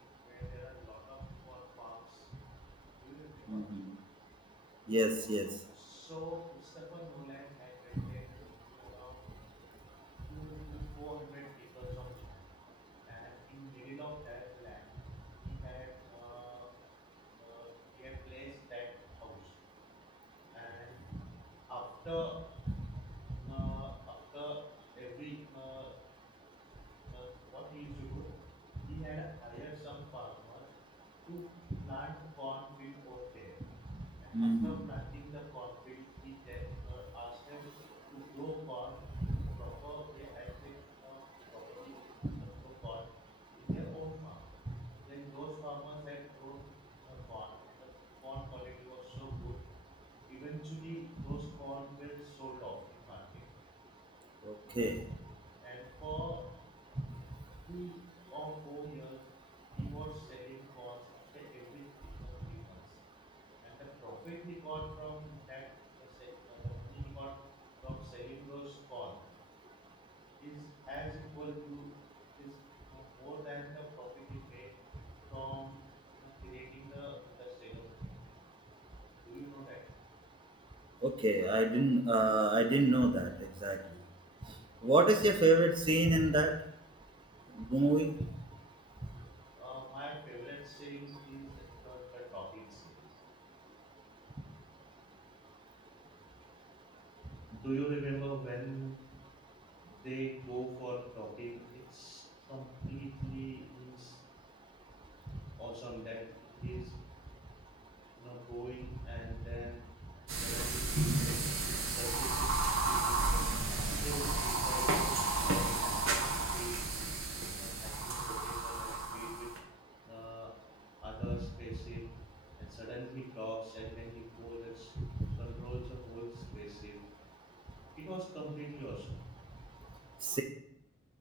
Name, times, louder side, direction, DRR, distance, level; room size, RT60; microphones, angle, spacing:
voice 1, 0.2-1.2 1.4-2.2 3.0-3.6 5.7-9.2 10.3-12.4 13.1-14.8 15.4-16.7 17.4-17.7 17.9-18.9 19.2-19.5 20.5-21.0 21.7-22.4 23.4-24.6 24.9-25.9 27.1-28.3 28.9-30.6 31.3-31.5 31.8-33.5 34.2-37.7 38.1-40.7 41.0-41.2 41.5-41.9 42.4-43.0 43.5-44.4 45.1-46.6 47.0-47.9 48.2-49.5 50.3-53.4 54.8-54.9 55.6-56.4 57.7-58.0 58.3-59.2 59.7-61.0 61.3-61.8 62.2-62.8 63.6-65.6 66.0-67.3 67.8-69.2 70.4-71.9 72.4-72.5 72.9-74.7 75.3-75.8 76.1-78.0 79.2-79.8 85.1-85.2 89.6-92.9 97.5-99.0 99.8-104.2 105.6-106.2 106.5-106.9 108.2-109.8 110.3-111.3 111.9-113.2 113.7-116.8 117.5-119.5 120.0-120.5 121.0-122.0 122.6-124.9 125.4-126.9 128.0-129.3, right 1 dB, ahead, -9 dB, 2.7 m, -46 dB
voice 2, 3.5-3.9 4.9-5.5 23.6-23.7 34.3-34.8 51.3-51.4 54.4-55.0 81.0-83.3 83.6-83.8 84.8-86.5 87.7-88.1 130.3-130.4, right 2 dB, 20° right, 6 dB, 0.7 m, -28 dB
sound 1, 110.3-119.6, right 2 dB, 70° right, 1.3 m, -33 dB
7.8 x 5.7 x 4.2 m, 0.75 s
head